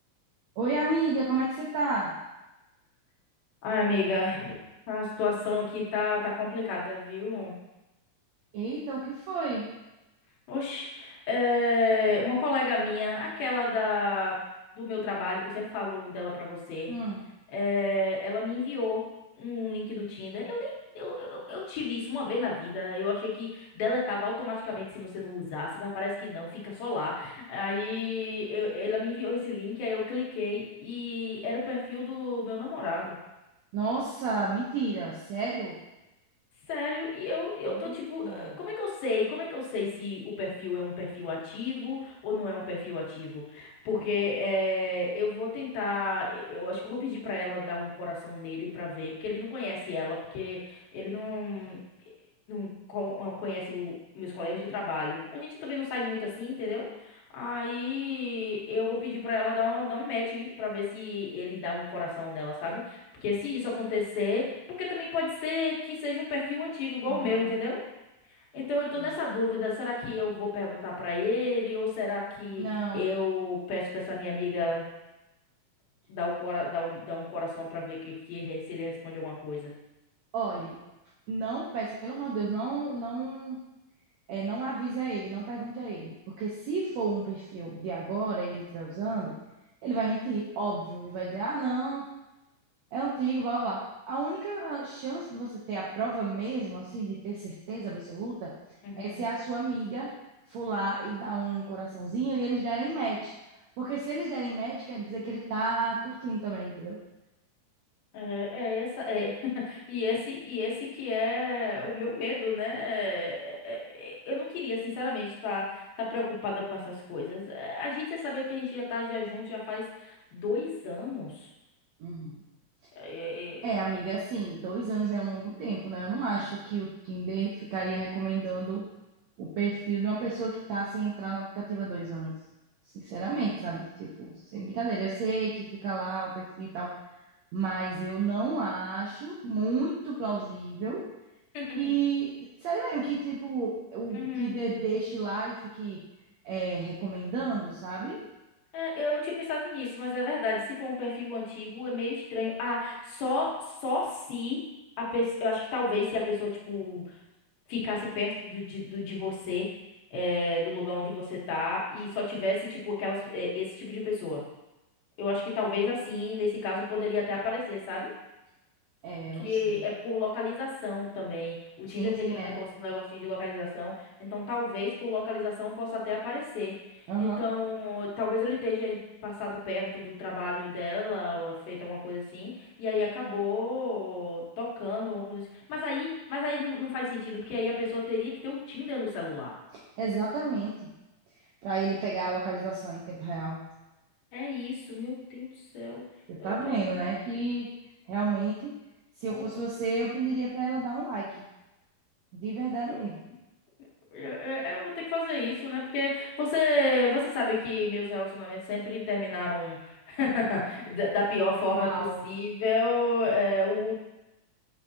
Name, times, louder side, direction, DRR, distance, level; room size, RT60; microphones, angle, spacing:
voice 1, 0.6-2.1 8.5-9.7 16.9-17.2 33.7-35.8 37.7-37.9 38.2-38.6 67.1-67.6 69.0-69.1 72.6-73.0 80.3-80.7 81.3-83.6 84.3-89.3 89.8-92.1 92.9-93.8 94.1-98.5 99.0-100.1 100.5-103.3 103.8-107.0 122.0-122.4 123.6-128.8 129.4-132.3 132.9-136.9 137.5-141.0 141.8-146.0 146.4-148.2 169.0-169.8 171.9-172.6 177.1-177.4 189.7-190.9 191.6-193.6 196.3-197.7 198.1-198.7 199.2-201.5 202.3-203.2 211.7-212.2, right 3 dB, 90° right, -5 dB, 1.5 m, -31 dB
voice 2, 3.6-4.6 4.9-7.5 10.5-14.4 14.7-16.9 17.5-19.1 19.4-33.2 36.7-51.8 52.5-67.8 68.5-72.7 72.9-74.9 76.1-79.7 98.8-99.2 108.1-121.5 122.9-123.6 141.5-141.8 144.1-144.5 148.7-154.7 155.0-157.1 157.7-159.7 160.1-164.4 165.2-168.1 169.4-189.5 194.3-195.5 195.7-196.0 196.4-197.1 199.3-199.5 202.9-203.0 204.1-213.9, left 3 dB, 80° left, -4 dB, 3.0 m, -31 dB
7.7 x 4.7 x 2.7 m, 0.97 s
omnidirectional pair, 4.2 m